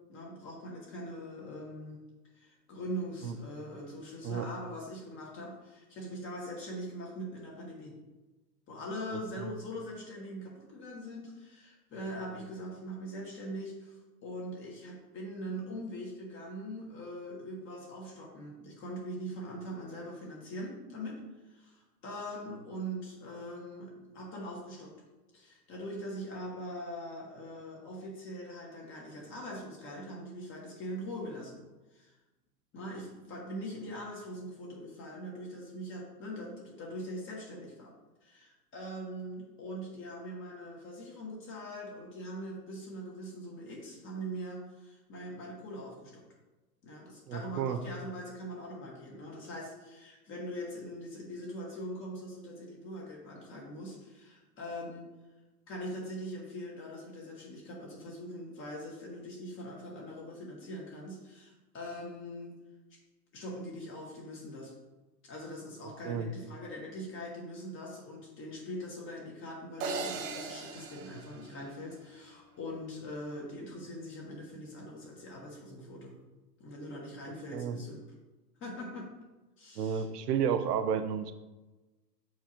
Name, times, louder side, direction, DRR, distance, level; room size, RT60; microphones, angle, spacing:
voice 1, 0.1-2.0 2.4-7.9 8.7-21.2 21.5-24.9 25.3-31.6 31.9-32.2 32.7-37.9 38.2-46.2 46.8-55.1 55.7-62.6 62.9-63.0 63.3-64.7 65.2-76.1 76.6-78.0 78.6-79.1 79.6-80.1, equal, 25° left, -3 dB, 1.7 m, -42 dB
voice 2, 9.1-9.5 47.3-47.8 66.0-66.3 77.5-77.8 79.8-81.3, right 7 dB, 70° right, 10 dB, 0.9 m, -32 dB
sound 1, 69.8-72.1, right 4 dB, 55° right, 1.2 m, -39 dB
7.5 x 4.8 x 4.3 m, 1.1 s
hypercardioid pair, 140°, 49 cm